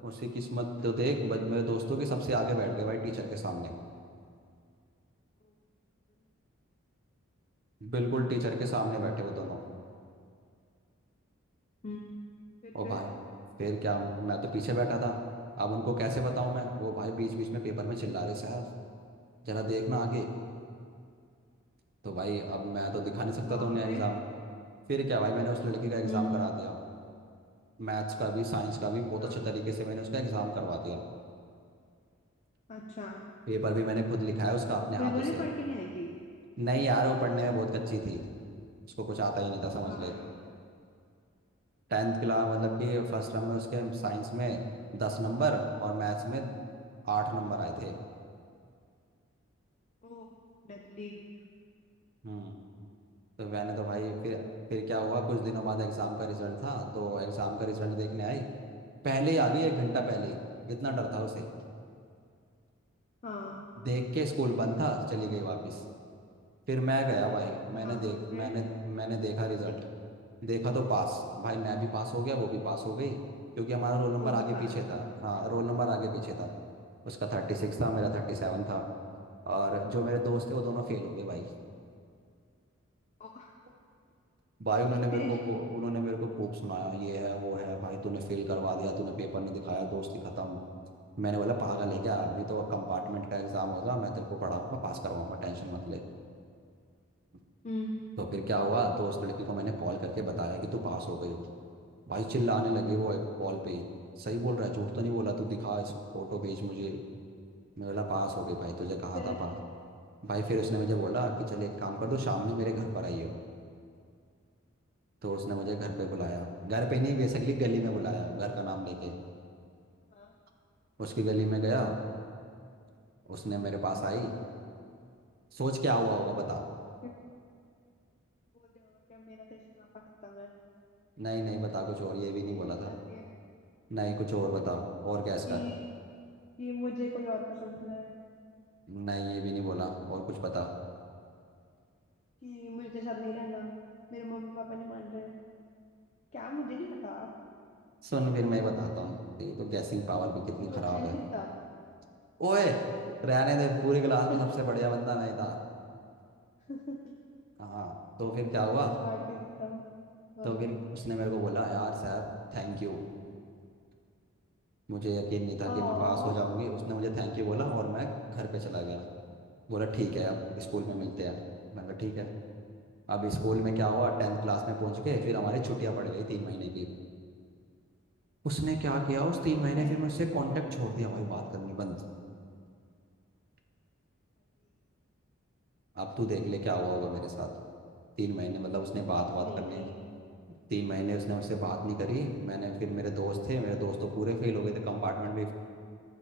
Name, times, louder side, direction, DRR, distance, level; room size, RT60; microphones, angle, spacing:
voice 1, 0.0-3.7 7.8-9.6 12.7-13.2 13.6-15.2 15.6-18.6 19.4-20.3 22.0-24.2 24.9-26.7 27.8-31.0 33.5-35.4 36.6-38.2 39.0-40.1 41.9-44.6 44.9-46.5 47.0-47.9 52.2-52.6 53.4-58.5 59.0-60.4 60.7-61.4 63.8-65.8 66.7-69.8 70.4-73.2 73.6-76.5 77.1-78.8 79.5-81.4 84.6-90.6 91.2-96.0 98.2-101.4 102.1-103.8 104.2-107.0 107.8-109.5 110.2-113.3 115.2-119.1 121.0-121.9 123.3-124.3 125.5-126.6 131.2-132.9 133.9-135.6 138.9-140.7 148.0-151.2 152.4-152.8 153.2-155.6 157.6-158.9 160.4-162.2 162.5-163.0 164.9-169.0 169.7-171.4 171.7-172.3 173.1-176.9 178.4-182.0 186.0-187.5 188.2-189.8 190.7-195.5, right 2 dB, 45° right, 5 dB, 0.6 m, -32 dB
voice 2, 11.8-12.2 12.6-13.0 23.5-24.1 26.0-26.4 29.2-29.4 32.7-33.2 34.8-36.2 39.9-40.3 50.0-50.3 50.6-51.2 63.2-63.6 67.7-68.5 74.2-75.1 83.2-83.5 85.1-85.4 97.6-98.1 109.1-109.4 120.1-120.3 127.0-127.2 128.5-130.5 132.5-133.3 135.5-135.9 136.6-138.1 142.4-143.7 144.1-145.3 146.3-147.3 150.6-151.5 154.3-154.4 156.7-157.1 158.4-159.9 160.4-160.7 165.7-166.4 170.8-171.0 179.8-180.0 189.4-189.9, left 2 dB, 35° left, 1 dB, 0.4 m, -39 dB
14.5 x 6.5 x 2.8 m, 2.2 s
head